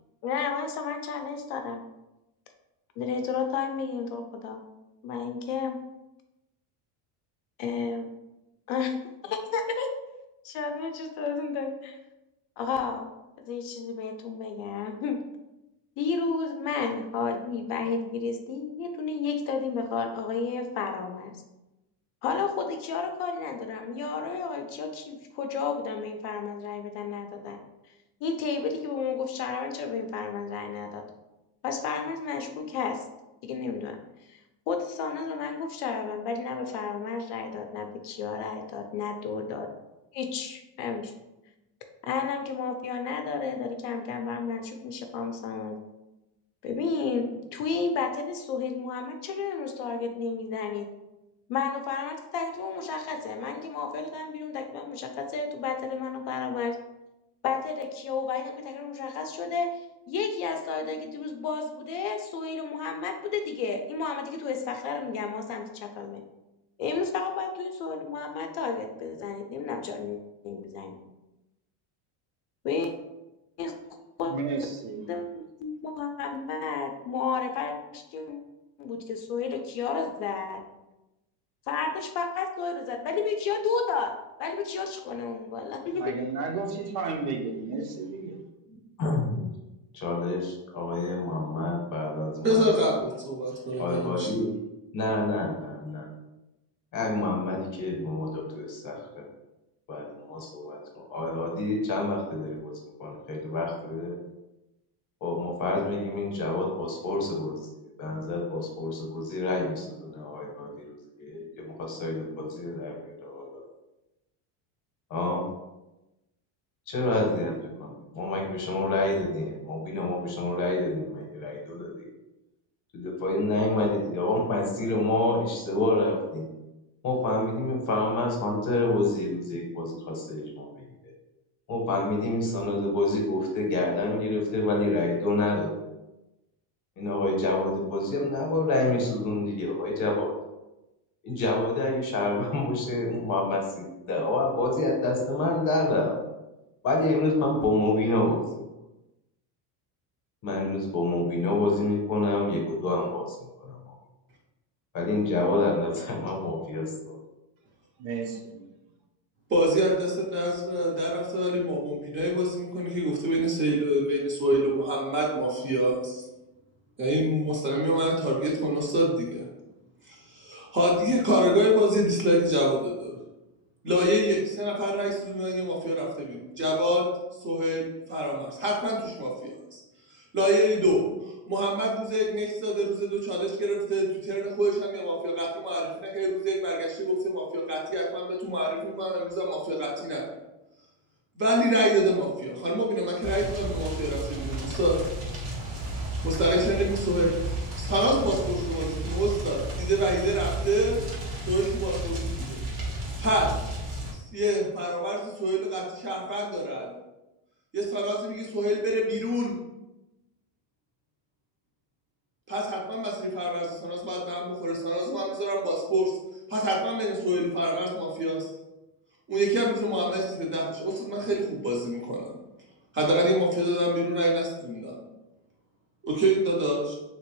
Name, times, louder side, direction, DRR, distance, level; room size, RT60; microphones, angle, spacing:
voice 1, 0.2-1.8 3.0-4.6 5.0-5.8 7.6-8.1 8.7-9.0 9.2-9.9 10.4-12.0 12.6-13.1 13.4-15.2 16.0-21.4 22.2-27.6 28.2-31.0 31.6-33.0 33.4-34.0 34.3-34.4 34.7-39.7 40.1-41.1 42.1-45.8 46.6-50.9 51.5-56.8 57.4-59.8 60.1-66.2 66.8-71.0 72.6-72.9 73.6-73.7 74.2-74.3 75.1-78.4 78.8-80.6 81.7-84.1 84.4-86.1, left 5 dB, 55° left, 5 dB, 0.5 m, -32 dB
voice 2, 74.3-75.1 86.0-88.4 158.0-158.7, right 4 dB, 70° right, 3 dB, 0.8 m, -32 dB
voice 3, 88.7-89.5 89.9-92.7 93.8-94.5 94.9-96.1 96.9-99.0 99.9-104.2 105.2-107.6 108.0-113.6 115.1-115.5 116.9-122.0 122.9-126.5 127.0-130.7 131.7-135.7 137.0-140.3 141.2-146.1 146.8-148.6 150.4-153.9 154.9-157.2, left 2 dB, 40° left, 0 dB, 0.8 m, -28 dB
voice 4, 92.4-94.3 159.5-166.2 167.0-169.4 170.1-173.2 173.8-177.0 177.4-179.8 180.3-190.2 191.4-194.9 196.2-201.0 201.4-202.6 203.2-203.5 204.1-207.0 207.7-209.6 212.5-216.2 216.5-218.5 219.3-222.3 222.9-224.9 226.0-226.9, equal, 25° right, -2 dB, 0.5 m, -26 dB
sound 1, 193.2-204.1, right 1 dB, 90° right, 1.5 m, -33 dB
3.0 x 3.0 x 3.0 m, 0.96 s
cardioid pair, 150°, 50 cm